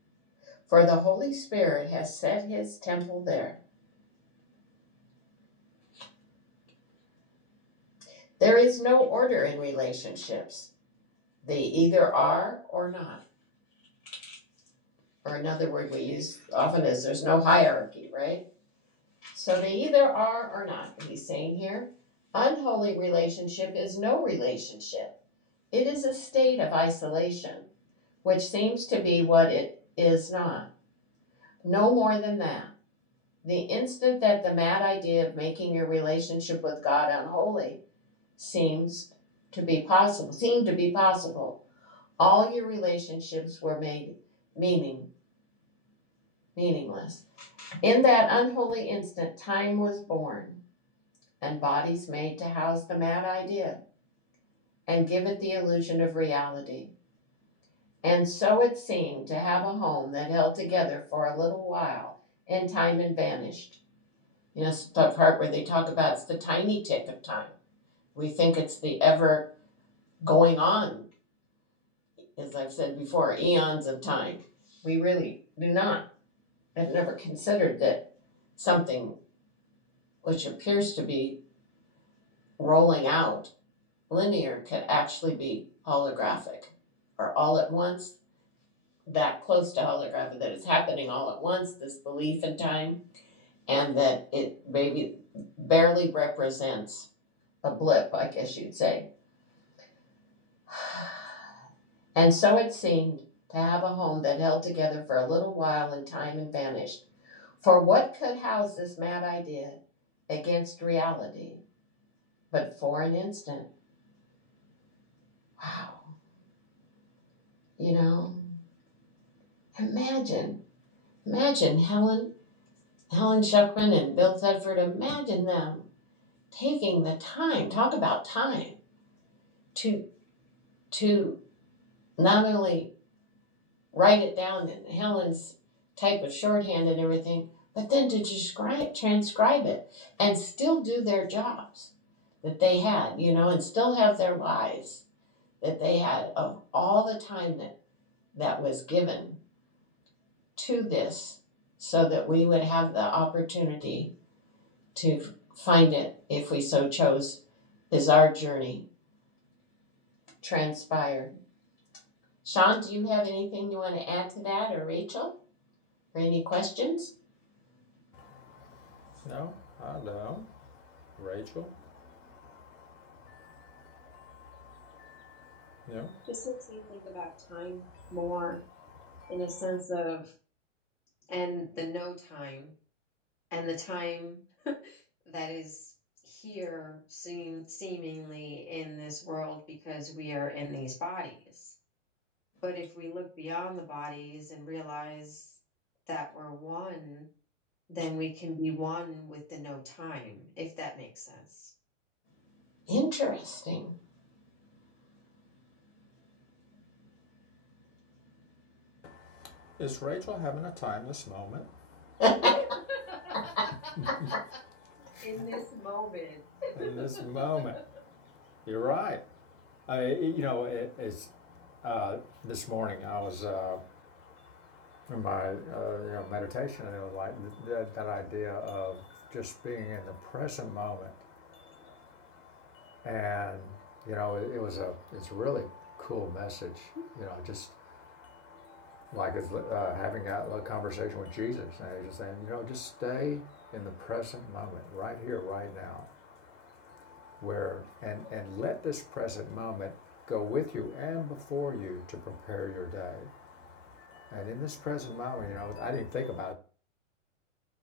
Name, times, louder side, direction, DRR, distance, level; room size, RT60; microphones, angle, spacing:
voice 1, 0.7-3.5 5.9-6.0 8.1-10.6 11.4-13.2 14.2-14.4 15.2-18.4 19.2-21.9 22.3-25.1 25.7-27.6 28.2-29.7 30.0-30.7 31.6-32.7 33.4-37.7 38.4-39.0 39.5-41.5 42.2-44.1 44.6-45.0 46.6-50.6 51.4-53.8 54.9-56.9 58.0-62.1 62.5-63.6 64.5-67.5 68.2-69.4 70.2-71.0 72.4-74.4 74.8-76.0 76.8-78.0 78.6-79.1 80.2-81.3 82.6-83.4 84.1-86.6 87.2-88.1 89.1-92.9 93.7-95.1 95.6-97.0 97.6-99.0 100.7-101.7 102.1-103.2 103.5-107.0 107.3-109.8 110.3-111.6 112.5-113.6 115.6-115.9 117.8-118.6 119.7-120.6 121.3-122.3 123.1-125.8 126.5-128.7 129.8-130.0 130.9-131.3 132.2-132.9 133.9-135.4 136.0-137.4 137.7-141.9 142.4-145.0 145.6-147.7 148.3-149.4 150.6-151.3 151.8-154.1 155.0-155.3 155.6-157.3 157.9-158.8 160.4-161.3 162.4-165.3 166.1-167.1 202.9-203.9 212.2-212.5 214.1-214.4, left 2 dB, 30° left, 0 dB, 0.8 m, -26 dB
voice 2, 168.1-176.3 177.9-178.2 179.0-179.4 209.0-212.2 214.0-214.3 215.0-215.3 216.8-217.8 218.3-256.5, left 5 dB, 85° left, 4 dB, 0.7 m, -37 dB
voice 3, 176.2-177.8 178.1-178.6 179.3-180.3 181.3-182.7 183.5-185.9 186.2-191.7 192.6-195.5 196.1-197.3 197.9-201.7 212.4-213.7 214.0-214.6 215.2-217.6, left 2 dB, 5° left, -6 dB, 0.4 m, -38 dB
2.4 x 2.1 x 2.4 m, 0.37 s
hypercardioid pair, 130°, 38 cm